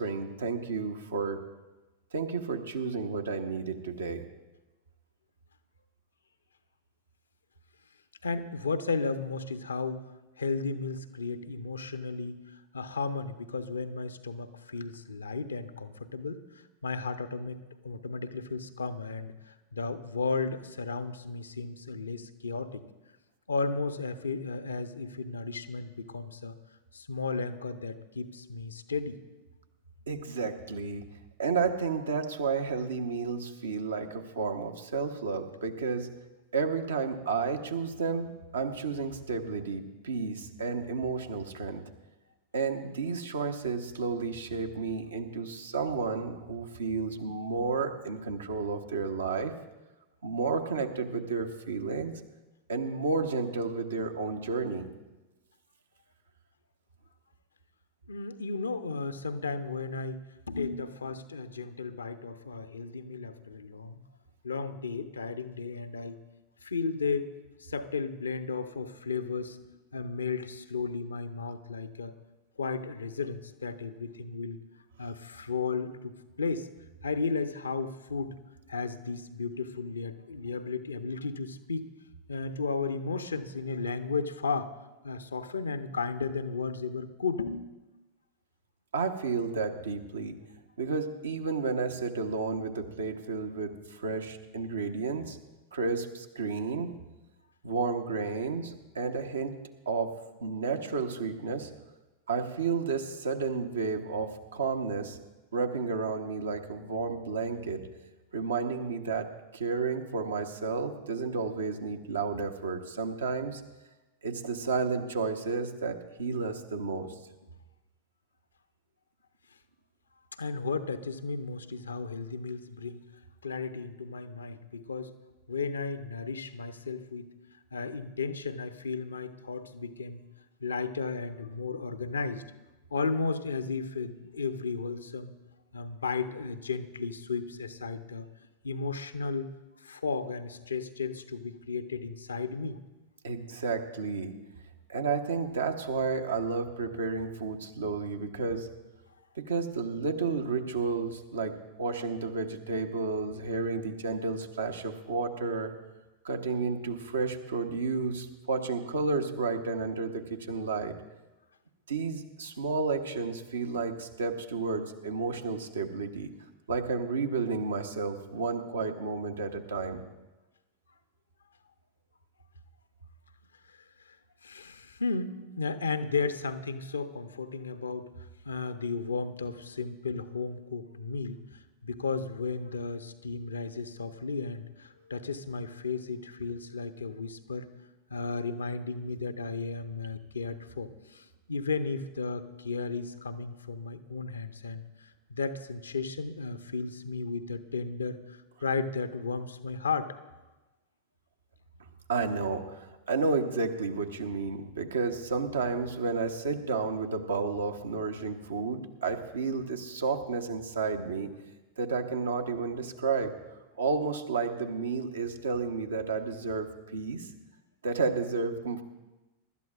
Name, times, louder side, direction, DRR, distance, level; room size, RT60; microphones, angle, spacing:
voice 1, 0.0-1.4 2.1-4.2 30.1-31.1 31.4-36.1 36.5-41.8 42.5-49.6 50.2-52.2 52.7-54.9 88.9-90.4 90.8-95.4 95.7-97.0 97.6-99.6 99.9-101.7 102.3-105.2 105.5-107.8 108.3-113.6 114.2-117.2 143.2-144.3 144.9-148.7 149.4-155.7 156.2-161.0 161.9-166.3 166.7-170.0 202.1-211.3 211.8-213.3 213.8-217.3 217.8-218.8, right 4 dB, 70° right, 6 dB, 1.0 m, -31 dB
voice 2, 8.2-10.1 10.4-22.8 23.5-26.5 26.9-29.2 58.1-60.2 60.5-64.0 64.4-66.2 66.6-67.3 67.6-72.1 72.6-74.6 75.0-76.7 77.0-78.3 78.7-81.9 82.3-84.7 85.0-87.8 120.4-123.0 123.4-125.1 125.5-127.3 127.7-130.2 130.6-132.4 132.9-135.4 135.7-138.3 138.6-139.5 139.8-142.8 173.7-174.2 174.4-178.1 178.4-187.7 188.1-200.2, left 4 dB, 75° left, 11 dB, 0.7 m, -34 dB
23.5 x 12.0 x 2.4 m, 1.1 s
figure-of-eight pair, 90°, 0 cm